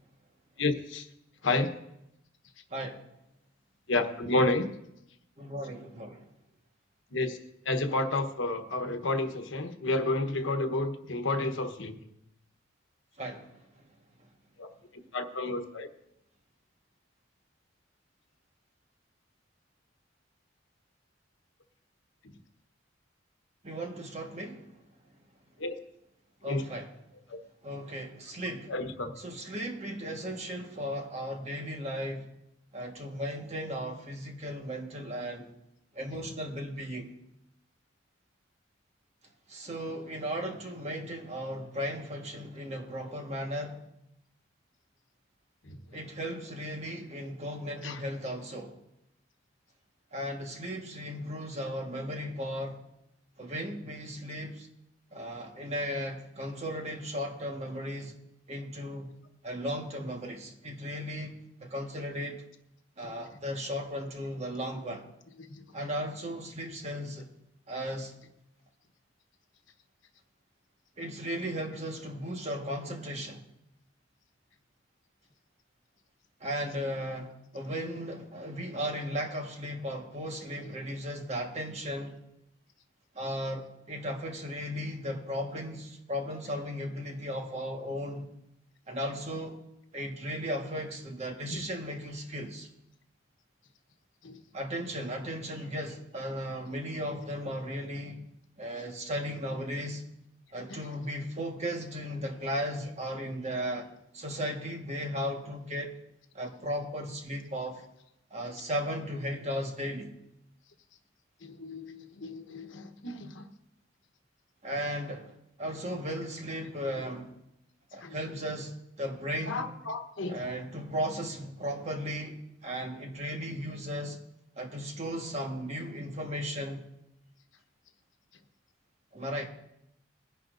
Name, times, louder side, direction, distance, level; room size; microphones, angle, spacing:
voice 1, 0.6-1.0 1.4-1.7 3.9-4.7 7.1-7.4 7.6-12.0 14.6-14.7 15.1-15.9 25.6-25.8 26.4-26.6 27.3-27.4 28.7-29.1 36.1-36.3 45.7-45.8 47.8-48.0 91.5-91.7 94.2-94.4 100.7-100.8 111.4-113.5 118.0-118.2 119.5-120.4, left 2 dB, 80° left, 1.1 m, -31 dB
voice 2, 2.7-3.1 5.4-6.2 13.2-13.5 23.6-24.7 26.4-26.9 27.6-28.7 29.2-32.2 32.7-35.5 35.9-37.1 39.5-43.8 45.9-48.7 50.1-52.8 53.4-54.7 55.1-58.1 58.5-59.1 59.4-62.4 63.0-65.0 65.7-67.3 67.7-68.2 71.0-73.4 76.4-82.2 83.1-88.4 88.9-89.6 89.9-92.7 94.5-98.2 98.6-100.0 100.5-103.9 104.1-106.0 106.3-107.8 108.3-110.1 114.6-115.3 115.6-117.3 117.9-118.7 119.0-119.6 120.3-124.2 124.6-126.8 129.1-129.5, equal, 35° right, 1.5 m, -36 dB
21.0 x 11.0 x 2.6 m
head